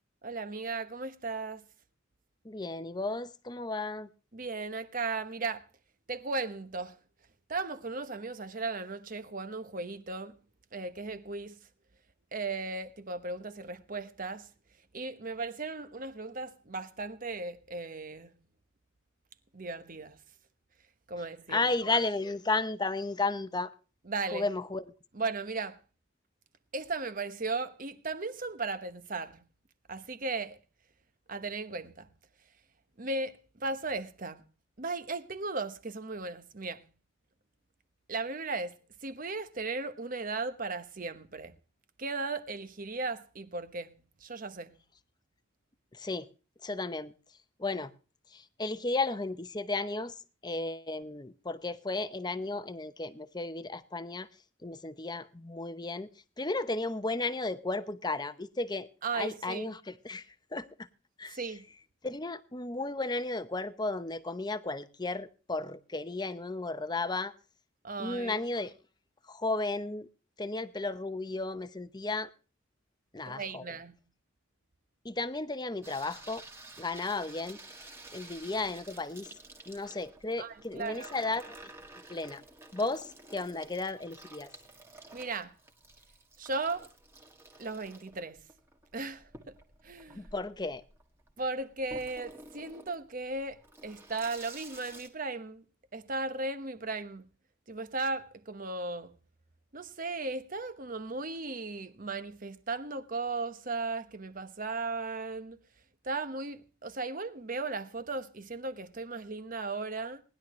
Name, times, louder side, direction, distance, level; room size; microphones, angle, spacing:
voice 1, 0.2-1.6 4.3-5.7 6.1-7.0 7.5-10.4 10.7-11.6 12.3-14.5 14.9-18.3 19.5-20.2 21.1-21.9 24.0-24.5 25.1-25.8 26.7-29.4 29.9-30.6 31.3-32.1 33.0-34.4 34.8-36.9 38.1-41.5 42.0-44.7 59.0-59.7 61.3-61.6 67.8-68.4 73.2-73.9 80.4-81.1 85.1-85.5 86.4-86.9 87.6-88.4 88.9-89.6 89.8-90.3 91.4-95.6 95.9-97.2 97.7-99.2 99.7-105.6 106.0-110.2, right 3 dB, 45° right, 1.1 m, -36 dB
voice 2, 2.4-4.1 21.5-23.7 24.3-24.8 46.0-46.3 46.6-47.1 47.6-47.9 48.3-50.1 50.4-54.3 54.6-56.1 56.4-58.9 59.1-60.2 60.5-60.7 61.2-61.4 62.0-67.3 68.0-68.7 69.3-70.1 70.4-72.3 73.1-73.6 75.0-76.4 76.8-77.6 78.1-79.3 79.7-81.5 82.1-82.4 82.7-84.5 90.2-90.8, left 3 dB, 20° left, 0.8 m, -34 dB
Water tap faucet / Sink (filling or washing), 75.8-95.1, right 2 dB, 15° right, 1.8 m, -51 dB
19.0 x 11.0 x 3.2 m
head